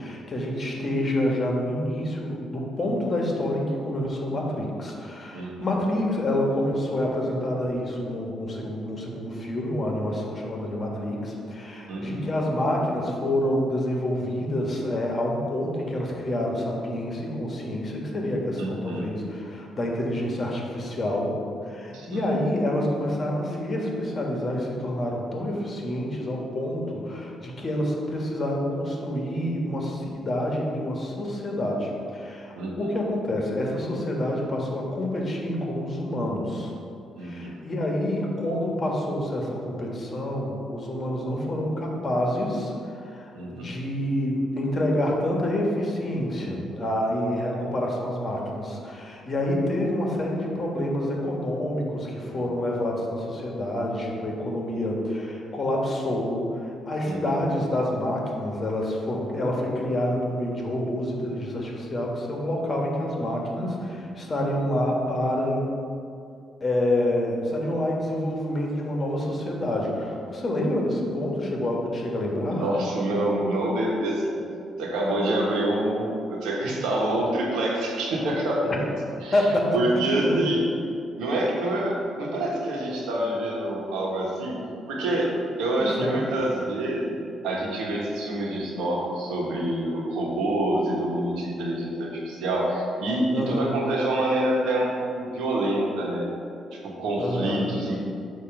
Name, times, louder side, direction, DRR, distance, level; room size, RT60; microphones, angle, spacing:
voice 1, 0.0-21.3 21.6-36.7 37.2-65.7 66.6-72.7 79.3-79.6 80.2-80.5 85.8-86.1 93.3-93.7 97.2-97.7, left 1 dB, 35° left, -1 dB, 1.4 m, -27 dB
voice 2, 5.3-5.6 11.9-12.2 18.6-19.1 21.9-22.3 32.5-32.9 37.1-37.6 43.3-43.7 52.3-52.4 57.0-57.4 63.9-64.0 72.5-74.4 74.8-78.8 79.2-79.3 79.7-80.7 81.2-84.6 84.9-85.3 85.6-87.2 87.4-94.9 95.2-96.3 96.7-98.0, right 1 dB, 90° right, -2 dB, 1.3 m, -26 dB
8.2 x 2.9 x 5.9 m, 2.5 s
cardioid pair, 90°, 0 cm